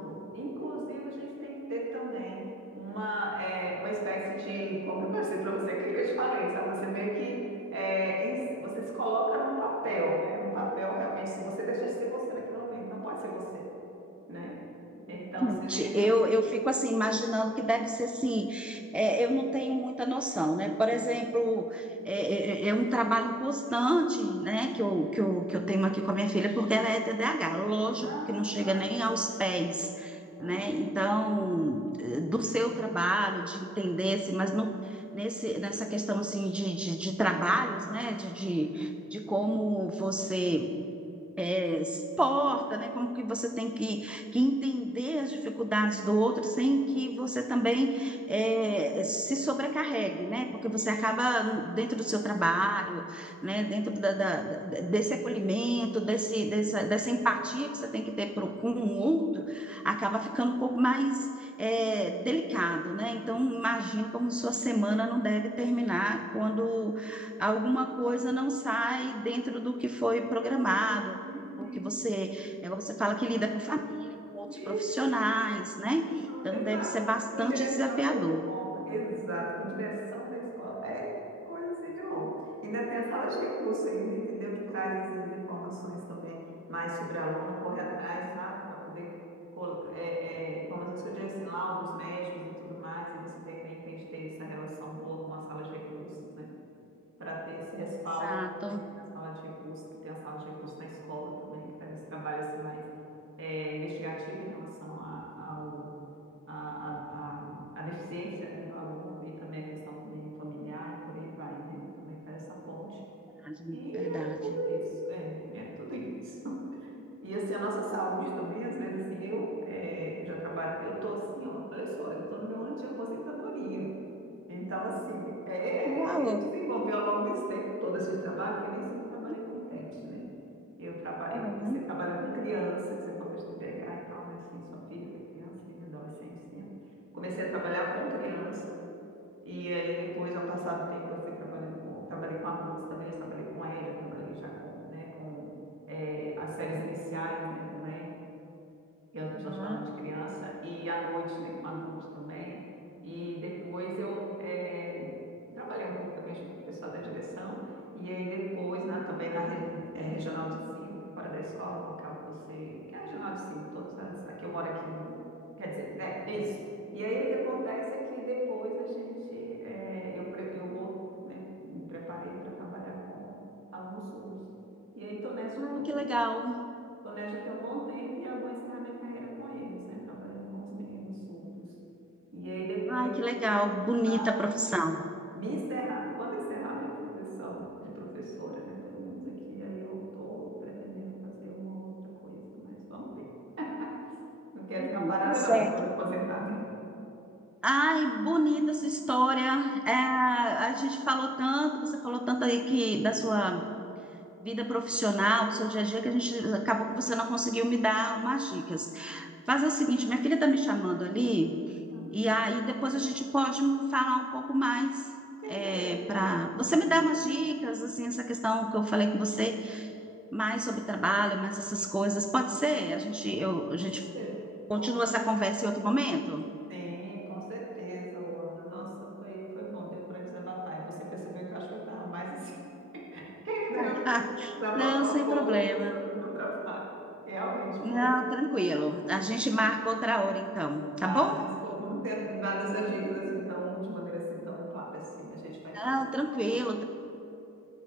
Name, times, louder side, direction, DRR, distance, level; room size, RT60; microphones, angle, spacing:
voice 1, 0.0-7.5 7.7-13.6 14.3-14.6 15.1-16.1 28.0-28.8 30.4-30.8 50.7-51.1 71.1-71.9 72.5-73.2 74.4-74.8 76.1-76.9 77.3-81.1 81.5-82.4 82.6-86.4 86.7-89.1 89.6-96.5 97.2-102.8 103.4-105.9 106.5-113.0 113.7-124.0 124.5-130.3 130.8-136.8 137.1-138.8 139.4-145.5 145.9-148.1 149.1-152.6 153.0-155.1 155.5-165.2 165.6-166.6 166.9-174.4 174.9-175.9 177.0-181.7 182.3-183.1 183.4-184.3 185.3-193.3 193.6-194.0 194.5-196.7 211.9-212.1 215.4-216.2 216.6-216.7 223.3-223.5 224.0-224.3 224.8-224.9 226.7-232.5 232.9-233.9 234.6-236.9 237.3-238.1 238.7-238.8 239.2-239.3 241.0-245.9, right 1 dB, 55° right, -3 dB, 1.5 m, -36 dB
voice 2, 15.0-40.7 41.4-71.2 71.6-73.8 74.3-78.5 98.2-98.8 113.4-114.6 125.9-126.4 129.3-129.4 131.3-131.8 149.4-149.8 175.6-176.6 182.9-185.1 194.8-195.7 197.6-203.6 204.4-211.5 212.1-215.0 215.5-219.9 220.3-224.1 224.7-226.4 233.8-235.9 237.8-241.4 245.7-246.8, right 1 dB, 5° right, 6 dB, 0.3 m, -29 dB
9.9 x 8.4 x 2.9 m, 2.9 s
head